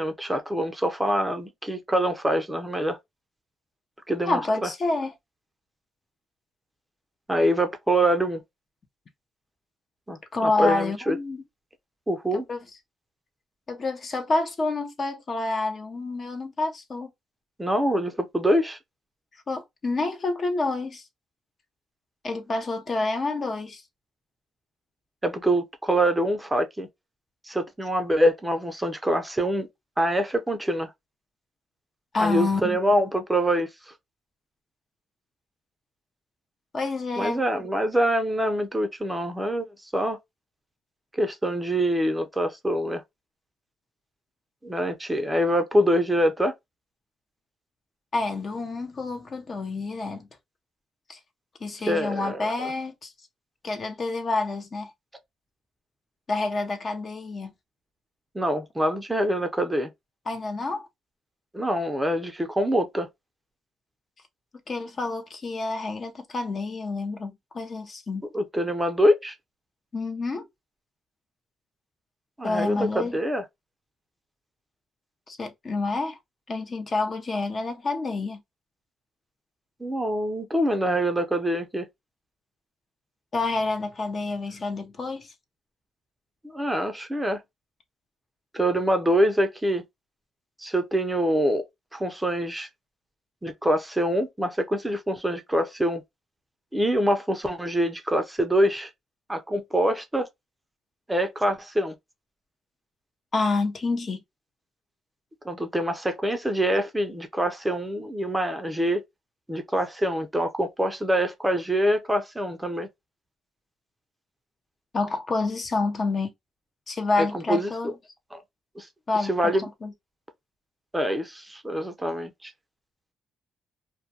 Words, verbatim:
É muito chato. Vamos só falar do que cada um faz, né? Melhor. Do que demonstrar. Ah, pode ser. Aí vai pro Colorário um. Colorário vinte e oito. Uhul. O professor, o professor passou, não foi? Colorário um, o meu não passou. Não, ele foi pro dois? Foi, nem foi pro dois. Ele passou o Teorema dois. É porque o Colorário um fala que se eu tenho um aberto, uma função de classe um, a f é contínua. Ah. Aí eu uso o Teorema um pra provar isso. Pois é. Mas, é, mas é, não é muito útil, não. É só questão de notação mesmo. Garantir. Aí vai pro dois direto, é? É, do um pulou pro dois direto. Que sejam é... abertos. Que é das derivadas, né? Da regra da cadeia. Não, nada de regra da cadeia. Ainda não? Não, é de que comuta. Porque ele falou que é a regra da cadeia, eu lembro, coisa assim. O Teorema dois? Uhum. A regra da cadeia? Cê, não é? Eu entendi algo de regra da cadeia. Não, não tô vendo a regra da cadeia aqui. Então a regra da cadeia vem só depois? É, acho que é. Teorema dois é que se eu tenho funções de classe um, uma sequência de funções de classe um e uma função g de classe dois, a composta é classe um. Ah, entendi. Então tu tem uma sequência de f de classe um e uma g de classe um. Então a composta da f com a g é classe um também. A composição também. Se vale é para todos. Vale se vale. É isso, exatamente.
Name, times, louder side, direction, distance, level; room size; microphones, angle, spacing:
voice 1, 0.0-3.0 4.1-4.7 7.3-8.4 10.1-11.2 12.1-12.5 17.6-18.8 25.2-26.9 27.5-29.7 30.0-30.9 32.2-33.7 37.2-39.7 39.9-40.2 41.1-43.0 44.6-46.5 51.9-52.7 58.3-59.9 61.5-63.1 68.3-69.3 72.4-73.4 79.8-81.9 86.5-87.4 88.5-89.8 90.6-91.6 91.9-92.7 93.4-96.0 96.7-98.9 99.3-100.3 101.1-102.0 105.4-109.0 109.5-112.9 117.2-117.9 118.3-118.4 118.8-118.9 119.3-119.7 120.9-122.5, equal, 10° right, 0.5 m, -25 dB
voice 2, 4.2-5.1 10.3-11.4 12.5-12.6 13.7-17.1 19.5-21.0 22.2-23.8 32.1-32.8 36.7-37.4 48.1-50.3 51.1-51.2 51.6-53.1 53.6-54.9 56.3-57.5 60.3-60.9 64.7-68.2 69.9-70.5 72.4-73.2 75.3-76.2 76.5-78.4 83.3-85.3 103.3-104.2 114.9-116.3 116.9-117.9 119.1-119.9, left 3 dB, 40° left, 0.6 m, -28 dB
2.2 x 2.2 x 2.7 m
cardioid pair, 90°, 0 cm